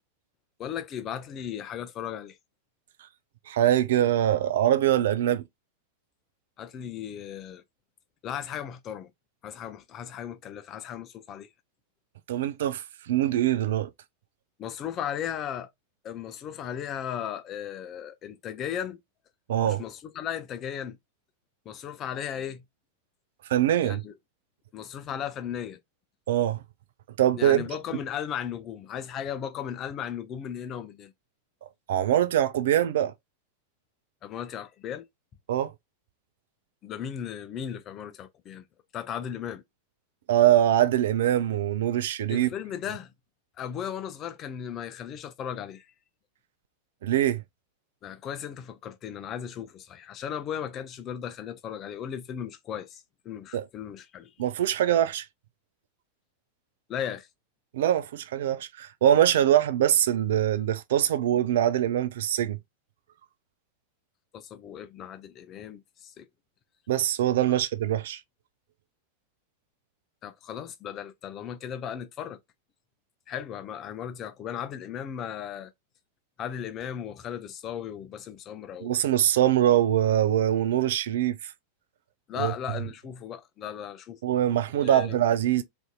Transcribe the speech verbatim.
بقول لك ايه، ابعت لي حاجه اتفرج عليها. حاجة عربي ولا أجنبي؟ هات لي. لا، عايز حاجه محترمه. عايز حاجه محت... عايز حاجه متكلفه، عايز حاجه مصروف عليها. طب أنت في مود إيه دلوقتي؟ مصروف عليها. مصروف عليها. آه، انتاجيا. مش آه. مصروف عليها انتاجيا. مصروف عليها ايه؟ فنيا. يعني مصروف عليها فنيا. آه. طب يعني أنت- باقة من ألمع النجوم، عايز حاجة باقة من ألمع النجوم من هنا ومن هنا. عمارة يعقوبيان بقى. عمارة يعقوبيان. آه. ده مين مين اللي في عمارة يعقوبيان؟ بتاعت عادل إمام. آه، عادل إمام ونور الشريف. الفيلم ده أبويا وأنا صغير كان ما يخلينيش أتفرج عليه. ليه؟ لا، كويس انت فكرتني، انا عايز اشوفه صحيح عشان ابويا ما كانش بيرضى يخليني اتفرج عليه، يقول لي الفيلم مش كويس، الفيلم مش لا، الفيلم مش حلو. ما فيهوش حاجة وحشة. لا يا اخي. لا، ما فيهوش حاجة وحشة. هو مشهد واحد بس اللي اللي اغتصب وابن عادل إمام في السجن. اغتصبوا ابن عادل امام في السجن. بس هو ده المشهد الوحش. طب خلاص، بدل طالما كده بقى نتفرج. حلو، عم- عمارة يعقوبيان عادل امام. آه، عادل امام وخالد الصاوي وباسم سمرة و... موسم السمرة و... و... ونور الشريف و... لا لا، نشوفه بقى، لا لا نشوفه. ومحمود عبد و... العزيز.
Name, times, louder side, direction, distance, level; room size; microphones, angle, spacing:
voice 1, 0.6-2.4 6.6-7.6 8.2-9.1 9.4-11.5 14.6-15.7 16.0-19.0 19.6-21.0 21.7-22.6 23.8-24.1 24.7-25.8 27.4-31.1 34.2-35.1 36.8-38.6 38.9-39.6 42.3-43.1 43.6-45.9 48.0-54.3 56.9-57.3 64.3-66.3 67.5-67.6 70.2-72.4 73.3-75.7 76.4-78.9 82.3-84.2 84.7-85.2, left 9 dB, 30° left, 0.4 m, -36 dB
voice 2, 3.5-5.4 12.3-13.9 19.5-19.8 23.5-24.0 26.3-26.6 27.2-27.7 31.9-33.1 35.5-35.7 40.3-42.5 47.0-47.4 53.5-53.6 54.4-55.2 57.7-62.6 66.9-68.2 78.8-81.4 82.4-82.5 84.2-85.6, right 11 dB, 60° right, 0.3 m, -23 dB
2.6 x 2.5 x 2.3 m
figure-of-eight pair, 90°, 0 cm